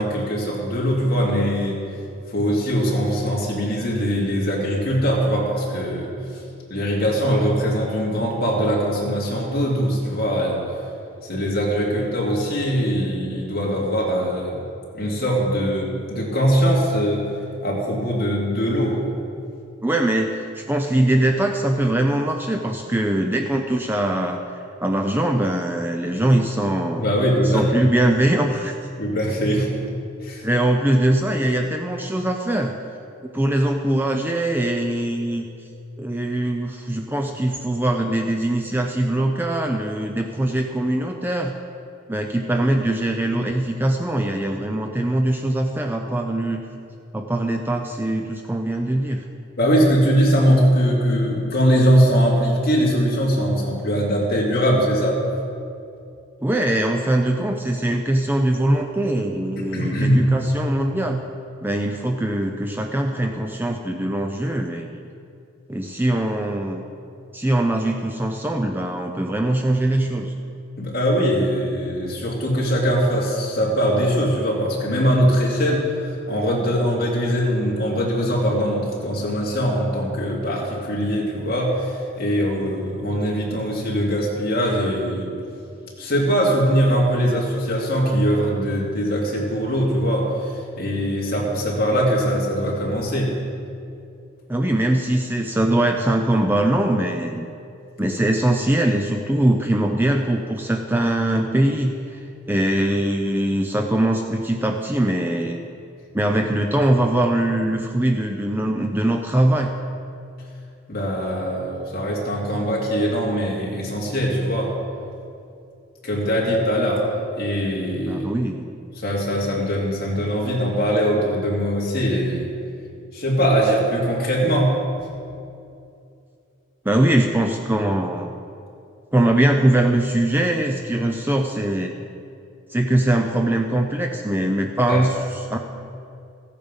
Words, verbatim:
en quelque sorte de l'eau, tu vois, mais il faut aussi au sens- sensibiliser les, les agriculteurs, tu vois, parce que l'irrigation, elle représente une grande part de la consommation d'eau douce, tu vois. C'est les agriculteurs aussi, ils doivent avoir euh, une sorte de, de conscience euh, à propos de, de l'eau. Ouais, mais je pense que l'idée des taxes, ça peut vraiment marcher parce que dès qu'on touche à, à l'argent, ben, les gens, ils sont, Bah oui, ils tout à sont plus fait, bienveillants. tout à fait. Et en plus de ça, il y a, il y a tellement de choses à faire pour les encourager et, et je pense qu'il faut voir des, des initiatives locales, euh, des projets communautaires ben, qui permettent de gérer l'eau efficacement. Il y a, il y a vraiment tellement de choses à faire à part le, à part les taxes et tout ce qu'on vient de dire. Bah oui, ce que tu dis, ça montre que, que quand les gens sont impliqués, les solutions sont, sont plus adaptées et durables, c'est ça? Ouais, et en fin de compte, c'est c'est une question de volonté et d'éducation mondiale. Ben, il faut que, que chacun prenne conscience de, de l'enjeu et, et si on, si on agit tous ensemble, ben, on peut vraiment changer les choses. Ah oui, et surtout que chacun fasse sa part des choses, tu vois, parce que même à notre échelle, en, red- en réduisant, en réduisant pardon, notre consommation en tant que particulier, tu vois, et euh, en évitant aussi le gaspillage, et, je sais pas, soutenir un peu les associations qui offrent des, des accès pour l'eau, tu vois, et ça- c'est par là que ça, ça doit commencer. Ah oui, même si c'est, ça doit être un combat long, mais, mais c'est essentiel et surtout primordial pour, pour certains pays. Et ça commence petit à petit, mais, mais avec le temps, on va voir le, le fruit de, de, no- de notre travail. Bah, ça reste un combat qui est lent mais essentiel, tu vois, comme tu as dit tout à l'heure. Ah Et oui. Ça, ça, ça me donne, ça me donne envie d'en parler autour de moi aussi et, je sais pas, agir plus concrètement. Ben oui, je pense qu'on qu'on a bien couvert le sujet. Ce qui ressort, c'est, c'est que c'est un problème complexe, mais, mais pas un,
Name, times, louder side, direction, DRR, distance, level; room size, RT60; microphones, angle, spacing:
voice 1, 0.0-1.8 2.3-6.1 6.7-10.6 11.2-14.6 14.9-17.3 17.6-19.0 27.0-27.7 29.0-29.7 30.2-30.4 49.6-55.2 59.6-60.3 70.8-85.3 86.0-90.5 90.8-93.3 110.9-114.7 116.0-117.0 117.4-118.3 119.0-122.5 123.1-124.8 134.9-135.0, equal, 45° left, -4 dB, 2.6 m, -21 dB
voice 2, 19.8-24.4 24.8-27.0 27.4-28.7 30.4-32.7 33.3-35.7 36.0-41.5 42.1-46.6 47.1-49.2 56.4-61.2 61.6-65.0 65.7-66.8 67.3-70.3 94.5-97.5 98.0-105.6 106.1-109.7 118.1-118.7 126.8-128.3 129.1-131.9 132.7-135.6, right 1 dB, 10° right, 3 dB, 0.5 m, -22 dB
15.0 x 8.8 x 5.5 m, 2.6 s
head